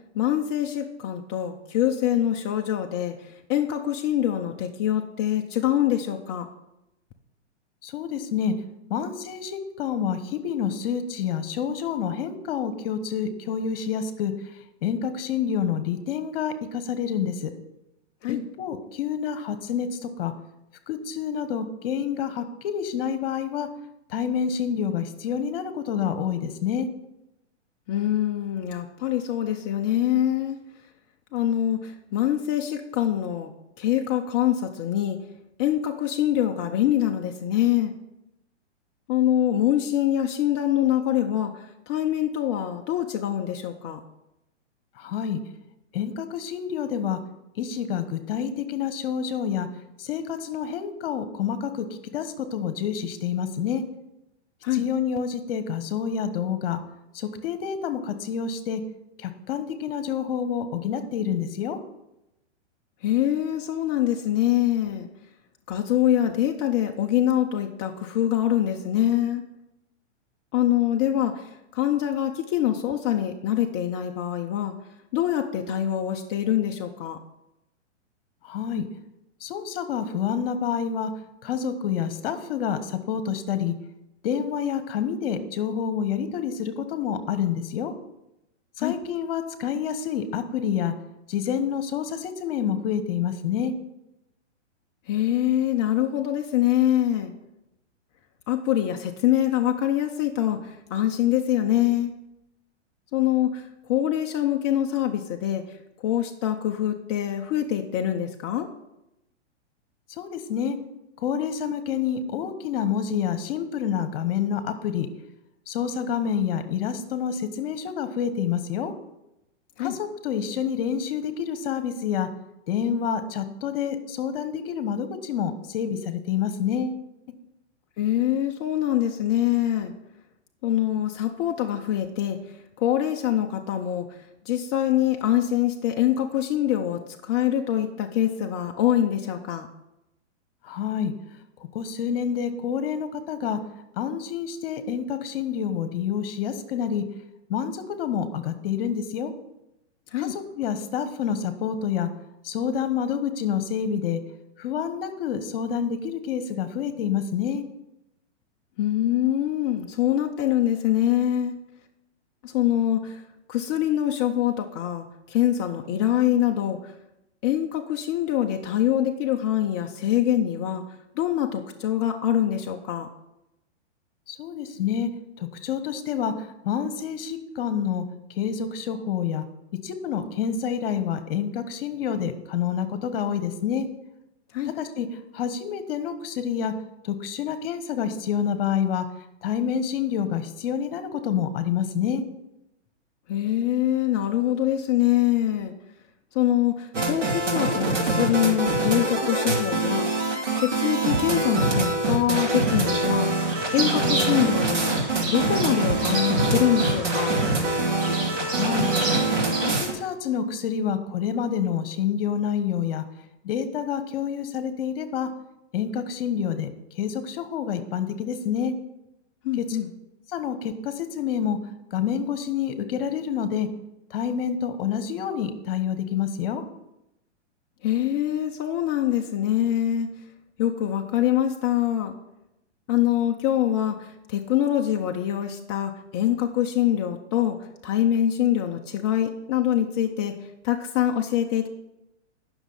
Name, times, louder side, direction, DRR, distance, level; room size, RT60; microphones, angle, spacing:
voice 1, 0.1-6.5 18.2-18.4 27.9-30.6 31.3-33.5 33.8-35.2 35.6-37.9 39.1-44.0 54.6-54.9 63.0-65.1 65.7-69.4 70.5-74.7 75.1-77.2 88.8-88.9 95.1-97.3 98.5-102.1 103.1-108.7 119.8-120.0 128.0-129.9 130.6-132.4 132.8-134.2 134.5-139.7 150.1-150.3 158.8-161.5 162.4-163.2 163.5-166.9 167.4-173.1 184.5-184.7 193.3-195.7 196.3-200.1 200.6-203.3 203.7-207.4 219.4-219.9 227.8-230.1 230.6-232.1 232.9-240.3 240.6-241.7, left 12 dB, 25° left, 3 dB, 0.4 m, -24 dB
voice 2, 7.8-8.6 8.9-14.3 14.8-17.5 18.3-20.3 20.9-23.7 24.1-26.9 45.0-45.4 45.9-47.2 47.5-49.7 50.0-51.9 52.1-53.8 54.7-56.8 57.1-58.8 59.2-61.8 78.4-78.9 79.4-81.1 81.4-83.8 84.2-87.9 88.8-91.0 91.3-93.7 110.2-110.8 111.2-115.1 115.7-118.9 119.8-122.3 122.7-127.0 140.6-141.1 141.6-143.6 144.0-147.0 147.5-149.3 150.2-152.1 152.4-154.2 154.6-157.6 174.3-175.1 175.4-183.9 184.7-185.1 185.3-186.7 187.0-189.1 189.4-192.2 208.4-209.0 209.6-213.1 213.4-215.3 215.7-216.7 216.9-218.7 219.5-219.8 220.3-221.6 221.9-223.7 224.1-226.6, left 8 dB, 50° left, 10 dB, 1.2 m, -28 dB
sound 1, 196.9-209.9, right 2 dB, 85° right, 2.3 m, -24 dB
sound 2, 202.8-209.7, right 2 dB, 45° right, 3.8 m, -32 dB
10.0 x 6.1 x 5.6 m, 0.89 s
hypercardioid pair, 130°, 36 cm